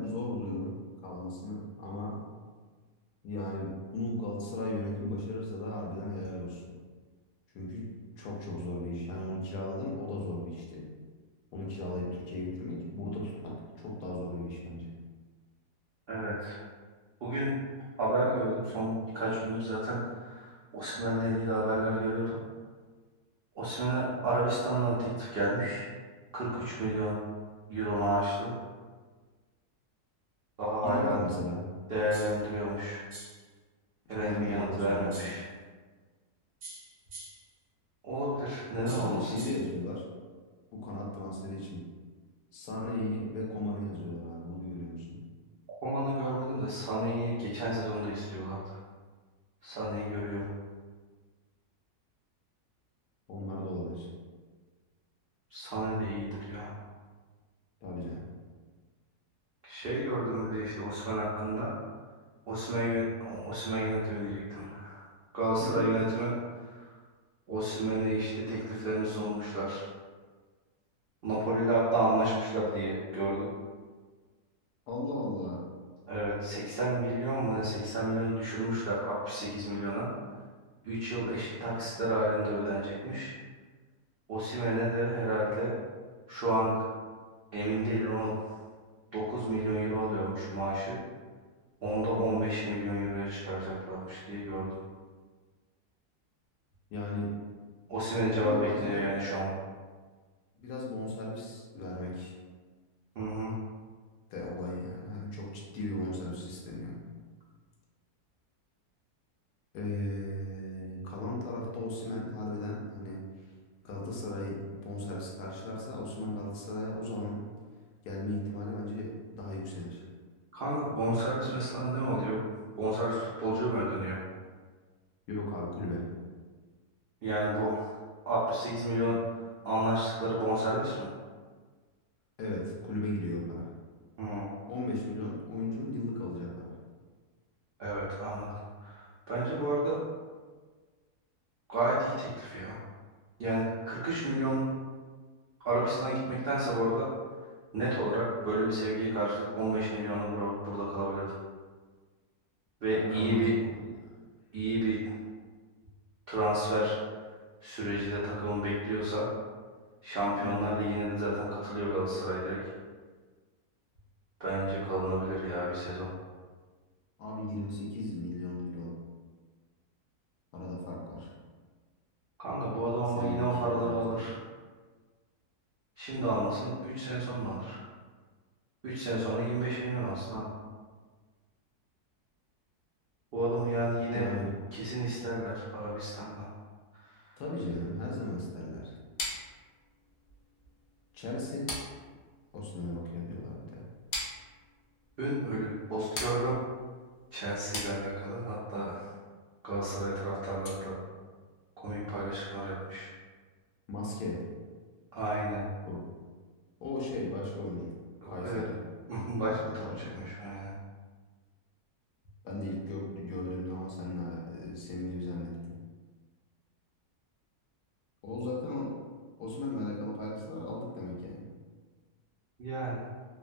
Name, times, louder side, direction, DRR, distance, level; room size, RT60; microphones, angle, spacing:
voice 1, 0.0-2.2 3.2-6.6 7.5-7.9 8.2-10.9 11.5-14.9 30.8-31.6 34.1-35.3 38.8-40.0 40.7-41.9 42.5-45.2 53.3-54.1 57.8-58.2 65.6-65.9 74.9-75.6 92.1-92.5 96.9-97.4 98.3-99.1 100.6-102.3 104.3-107.0 109.7-113.2 113.8-117.4 118.0-120.1 125.3-126.1 132.4-133.7 134.7-136.8 152.9-153.7 160.4-160.7 167.2-169.0 170.5-171.3 173.2-173.5 173.8-174.3 184.1-184.5 187.4-189.0 191.1-191.7 192.5-193.8 203.9-204.5 205.8-206.0 206.8-208.0 208.2-208.8 209.4-210.2 212.4-215.7 218.2-219.0 219.4-221.5, left 1 dB, 80° left, -3 dB, 1.2 m, -36 dB
voice 2, 16.1-16.6 17.2-17.5 18.0-22.4 23.6-25.9 26.3-27.2 27.7-28.6 30.6-31.2 31.9-33.0 34.1-35.4 38.0-39.3 45.8-48.8 49.6-50.5 55.5-56.8 59.6-61.7 62.5-65.1 65.3-66.3 66.6-66.9 67.5-69.8 71.2-73.5 76.1-80.1 80.8-83.3 84.3-85.7 86.3-86.8 87.5-88.5 89.1-91.0 91.8-94.7 97.9-99.5 103.2-103.5 120.5-122.4 122.8-124.2 127.2-127.9 128.3-131.1 134.2-134.5 137.8-140.0 141.7-142.8 143.4-144.6 145.6-147.1 147.7-151.3 152.8-153.5 154.5-155.2 156.3-156.9 157.2-157.3 157.6-159.3 160.0-162.6 164.4-166.1 172.4-174.4 176.0-177.8 178.8-180.5 183.3-184.3 184.7-186.5 187.0-187.1 195.2-196.5 197.3-199.1 199.6-201.0 201.8-203.1 205.1-205.6 208.2-208.6 209.1-210.8 222.6-223.0, right 1 dB, 80° right, -8 dB, 0.5 m, -31 dB
sound 1, 32.1-32.5 33.1-33.5 35.1-35.5 36.6-37.5 38.9-39.7, right 2 dB, 60° right, 0.8 m, -47 dB
button clicks, 189.2-198.5, left 2 dB, 60° left, 0.7 m, -42 dB
3.0 x 2.1 x 2.4 m, 1.4 s
omnidirectional pair, 1.7 m